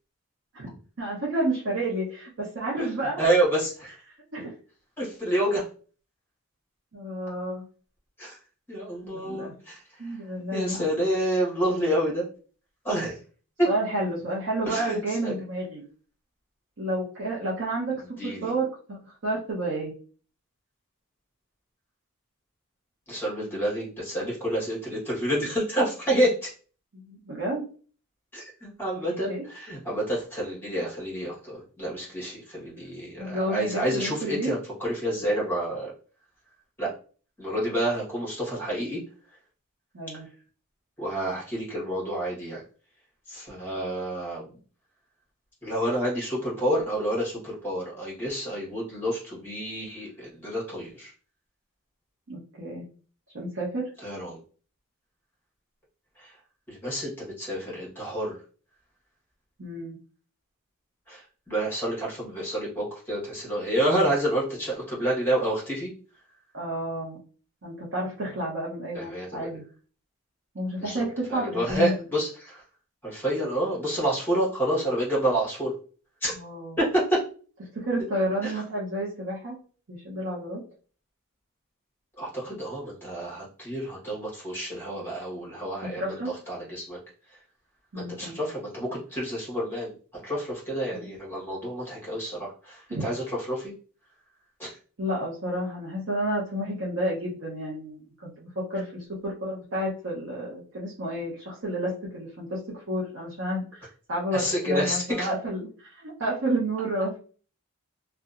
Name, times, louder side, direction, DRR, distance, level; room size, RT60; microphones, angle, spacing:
voice 1, 1.0-3.2 4.3-4.5 6.9-7.6 9.0-9.5 10.0-10.9 13.6-15.8 16.8-18.0 18.2-19.9 26.9-27.6 29.1-29.4 33.2-34.6 39.9-40.3 52.3-52.9 53.3-53.8 59.6-60.0 66.5-67.2 67.6-69.6 70.5-72.0 76.3-76.8 77.7-79.5 79.9-80.6 85.8-86.3 87.9-88.4 90.9-91.1 92.9-93.0 95.0-107.2, right 1 dB, 55° right, -5 dB, 0.7 m, -30 dB
voice 2, 3.2-3.9 5.0-5.6 8.2-8.4 8.7-9.7 10.5-12.3 12.8-13.1 13.6-13.7 14.6-15.3 18.2-18.5 23.1-26.5 28.3-35.9 36.8-36.9 37.4-39.0 41.0-42.6 43.3-44.4 45.6-51.1 54.0-54.4 56.7-58.3 61.1-61.2 61.5-65.9 68.9-69.5 70.8-71.0 71.3-72.6 73.0-75.7 76.2-76.3 76.8-77.0 78.4-78.5 82.2-86.2 86.5-87.0 87.9-89.9 90.2-93.7 94.6-94.7 104.3-105.3, right 1 dB, 10° left, -5 dB, 1.2 m, -28 dB
2.8 x 2.2 x 2.4 m, 0.40 s
head